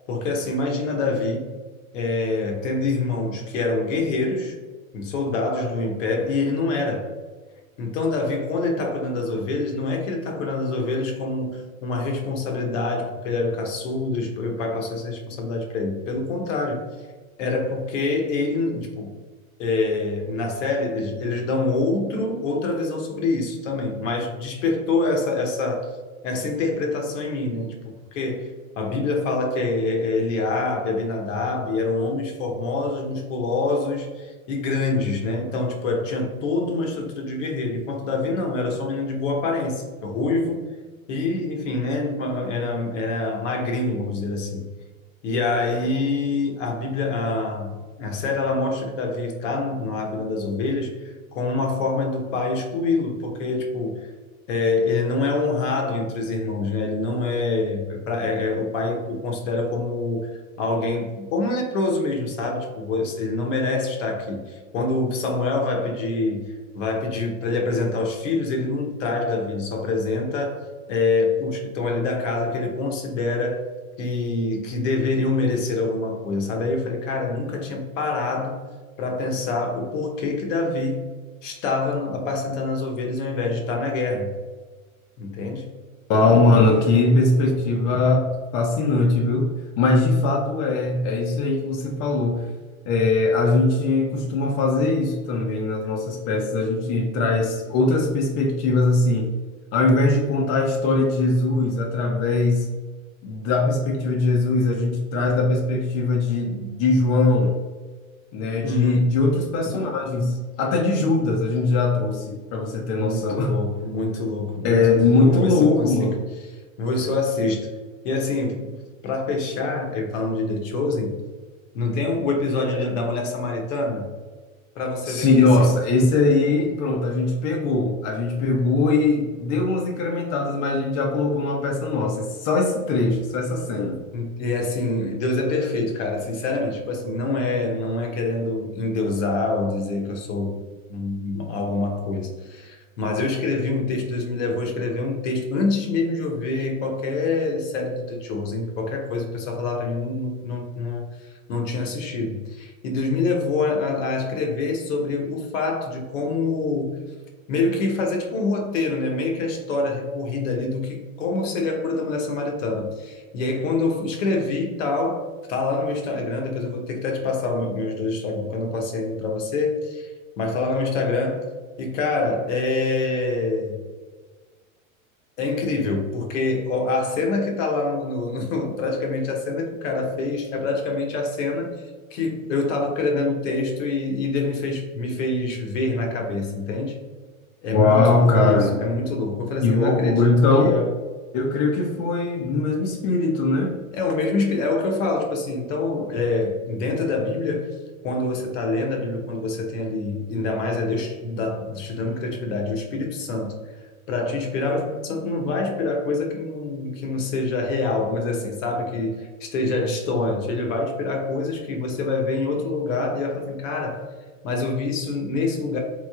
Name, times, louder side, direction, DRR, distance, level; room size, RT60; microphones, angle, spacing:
voice 1, 0.1-1.5 1.9-4.6 4.9-7.1 7.8-16.8 17.4-19.1 19.6-25.9 26.2-40.7 41.1-44.7 45.2-50.9 51.3-54.1 54.5-60.3 60.6-70.6 70.9-73.7 74.0-78.6 79.0-81.1 81.4-84.3 85.2-85.7 108.6-109.0 113.0-116.2 116.8-117.7 118.0-118.8 119.0-121.2 121.7-124.1 124.7-125.6 134.1-140.6 140.9-157.0 157.5-170.1 170.4-171.5 171.8-173.9 175.4-181.7 182.1-187.0 187.6-190.9 193.9-197.8 198.0-203.6 204.1-214.0 214.4-215.8, left 3 dB, 65° left, 2 dB, 0.9 m, -25 dB
voice 2, 86.1-89.5 89.8-92.4 92.9-99.3 99.7-102.7 103.2-107.6 108.3-113.6 114.6-116.2 125.1-134.0 187.7-188.8 189.6-190.7 191.3-193.7, left 3 dB, 40° left, 0 dB, 0.6 m, -21 dB
3.7 x 3.1 x 2.3 m, 1.4 s
hypercardioid pair, 105°, 42 cm